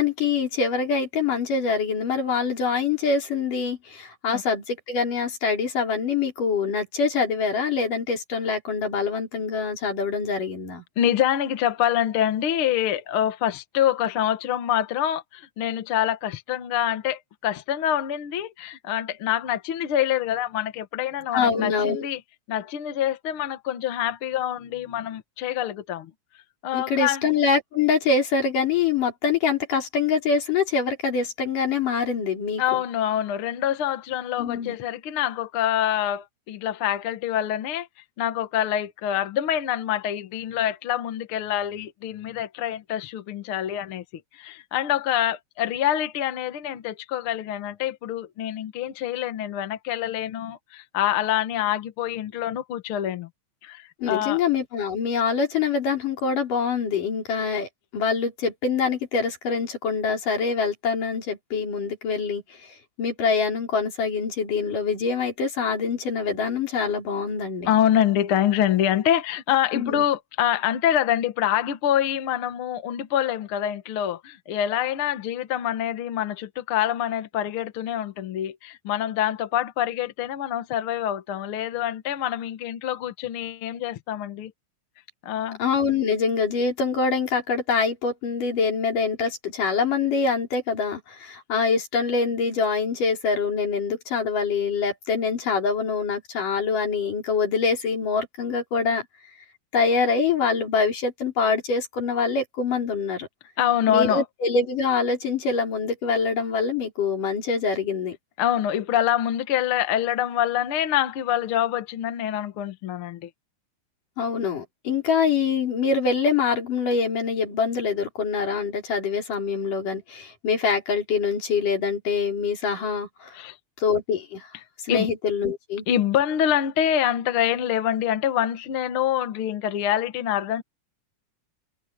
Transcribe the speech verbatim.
దానికి చివరగా అయితే మంచే జరిగింది. మరి వాళ్ళు జాయిన్ చేసింది ఆ హ్మ్. సబ్జెక్ట్ గాని, ఆ స్టడీస్ అవన్నీ మీకు నచ్చే చదివారా? లేదంటే ఇష్టం లేకుండా బలవంతంగా చదవడం జరిగిందా? నిజానికి చెప్పాలంటే అండి ఆహ్, ఫస్ట్ ఒక సంవత్సరం మాత్రం నేను చాలా కష్టంగా అంటే కష్టంగా ఉండింది. అంటే నాకు నచ్చింది చేయలేదు గదా! మనకెప్పుడైనా మనకు అవునవును. నచ్చింది, నచ్చింది చేస్తే మనకు కొంచెం హ్యాపీగా ఉండి మనం చేయగలుగుతాము. ఆహ్, ఇక్కడ కా ఇష్టం లేకుండా చేశారు గానీ, మొత్తానికి ఎంత కష్టంగా చేసినా చివరికది ఇష్టంగానే మారింది మీకు. అవును. అవును. రెండో హ్మ్. సంవత్సరంలోకొచ్చేసరికి నాకొక ఇట్లా ఫ్యాకల్టీ వల్లనే నాకొక లైక్ అర్థమైందనమాట. ఈ దీనిలో ఎట్లా ముందుకెళ్ళాలి? దీని మీద ఎట్లా ఇంట్రెస్ట్ చూపించాలి అనేసి. అండ్ ఒక రియాలిటీ అనేది నేను తెచ్చుకోగలిగాను. అంటే ఇప్పుడు నేను ఇంకేం చేయలేను. నేను వెనక్కెళ్ళలేను. ఆహ్, అలా అని ఆగిపోయి ఇంట్లోనూ కూర్చోలేను. ఆహ్, నిజంగా మీ ప మీ ఆలోచన విధానం కూడా బావుంది. ఇంకా వాళ్ళు చెప్పిన దానికి తిరస్కరించకుండా, సరే వెళ్తానని చెప్పి ముందుకు వెళ్ళి, మీ ప్రయాణం కొనసాగించి దీనిలో విజయం అయితే సాధించిన విధానం చాలా బావుందండి. అవునండి. థాంక్స్ అండి. అంటే ఆహ్, ఇప్పుడు హ్మ్. ఆహ్, అంతే గదండీ! ఇప్పుడు ఆగిపోయి మనము ఉండిపోలేము కదా ఇంట్లో. ఎలా అయినా జీవితం అనేది మన చుట్టూ కాలం అనేది పరిగెడుతూనే ఉంటుంది. మనం దాంతో పాటు పరిగెడితేనే మనం సర్వైవ్ అవుతాం. లేదు అంటే మనం ఇంక ఇంట్లో కూర్చొని ఏం చేస్తామండి? ఆ! అవును. నిజంగా. జీవితం కూడా ఇంక అక్కడితో ఆగిపోతుంది. దేని మీద ఇంట్రెస్ట్ చాలామంది అంతే కదా! ఆహ్, ఇష్టం లేనిది జాయిన్ చేశారు. నేనెందుకు చదవాలి? లేపోతే నేను చదవను. నాకు చాలు అని ఇంక వదిలేసి మూర్ఖంగా కూడా తయారై వాళ్ళు భవిష్యత్తును పాడు చేసుకున్న వాళ్ళే ఎక్కువ మందున్నారు. అవునవును. మీరు తెలివిగా ఆలోచించి ఇలా ముందుకు వెళ్ళడం వల్ల మీకు మంచే జరిగింది. అవును. ఇప్పుడలా ముందుకెళ్ళ ఎళ్ళడం వల్లనే నాకివాళ జాబొచ్చిందని నేననుకుంటున్నానండి. అవును. ఇంకా ఈ మీరు వెళ్ళే మార్గంలో ఏమైనా ఇబ్బందులు ఎదుర్కొన్నారా? అంటే చదివే సమయంలో గాని, మీ ఫ్యాకల్టీ నుంచి లేదంటే మీ సహా తోటి ఇబ్ స్నేహితుల నుంచి? ఇబ్బందులంటే అంతగా ఏం లేవండి. అంటే వన్స్ నేను రి ఇంక రియాలిటీని అర్థం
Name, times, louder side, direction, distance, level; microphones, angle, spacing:
voice 1, 0.0-10.8 21.3-22.1 26.7-32.6 34.4-34.8 54.0-62.4 63.0-67.7 69.7-70.0 85.6-99.1 99.7-103.3 103.9-108.2 114.2-123.4 123.8-124.5 124.8-125.8, left 5 dB, 85° left, 6.0 m, -25 dB
voice 2, 11.0-22.2 22.5-26.1 26.6-27.3 32.6-37.9 38.2-53.3 53.6-54.4 67.7-84.5 85.2-85.6 103.6-104.2 108.4-113.3 123.4-123.6 124.9-125.1 125.9-130.6, left 11 dB, 55° left, 1.7 m, -25 dB
omnidirectional pair, 3.6 m